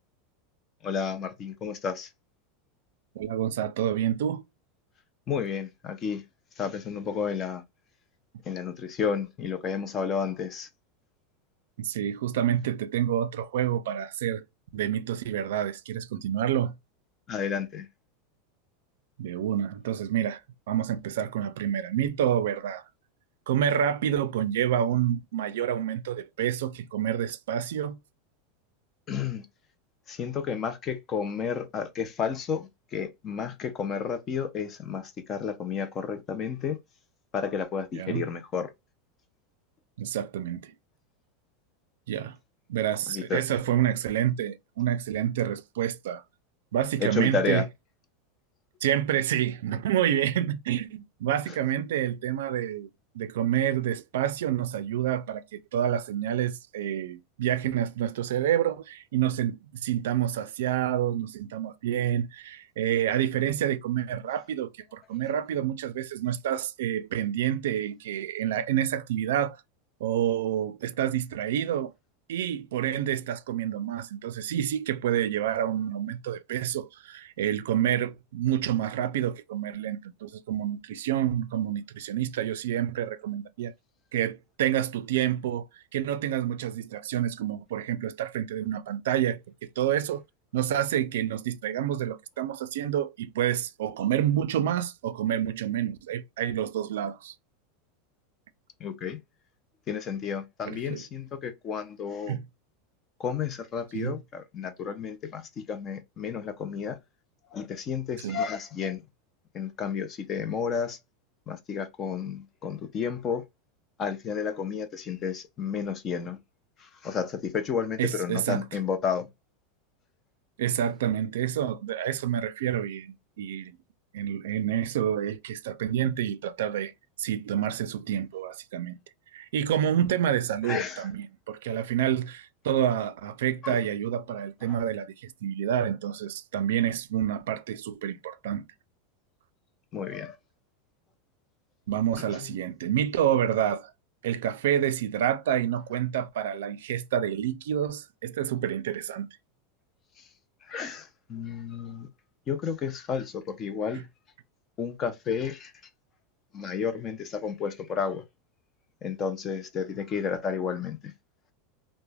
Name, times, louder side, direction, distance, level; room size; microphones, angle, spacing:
voice 1, 0.8-2.1 5.3-6.2 6.6-7.6 8.5-10.7 17.3-17.9 29.1-29.4 30.1-36.8 37.3-38.7 43.1-43.4 47.0-47.7 51.5-51.6 98.8-99.2 99.9-102.4 103.2-107.0 107.5-109.0 109.5-111.0 111.5-113.4 114.0-116.4 116.8-119.3 130.6-131.0 133.6-133.8 134.7-134.8 139.9-140.4 150.6-152.1 152.5-154.0 154.8-155.7 156.5-158.2 159.0-161.1, left 6 dB, 25° left, 0.3 m, -31 dB
voice 2, 3.2-4.4 11.8-14.4 14.7-16.8 19.2-20.4 20.7-22.8 23.5-28.0 38.0-38.3 40.0-40.7 42.1-42.4 42.7-46.2 46.7-47.6 48.8-52.9 53.1-69.6 70.0-71.9 72.3-83.7 84.1-85.7 85.9-90.2 90.5-97.3 100.6-101.0 102.3-102.4 103.9-104.2 108.2-108.4 118.0-118.6 120.6-123.8 124.1-126.9 127.2-129.0 129.3-138.7 141.9-143.9 144.2-149.3 153.9-154.0, right 10 dB, 85° right, 0.3 m, -28 dB
2.2 x 2.0 x 3.2 m
supercardioid pair, 170°, 0 cm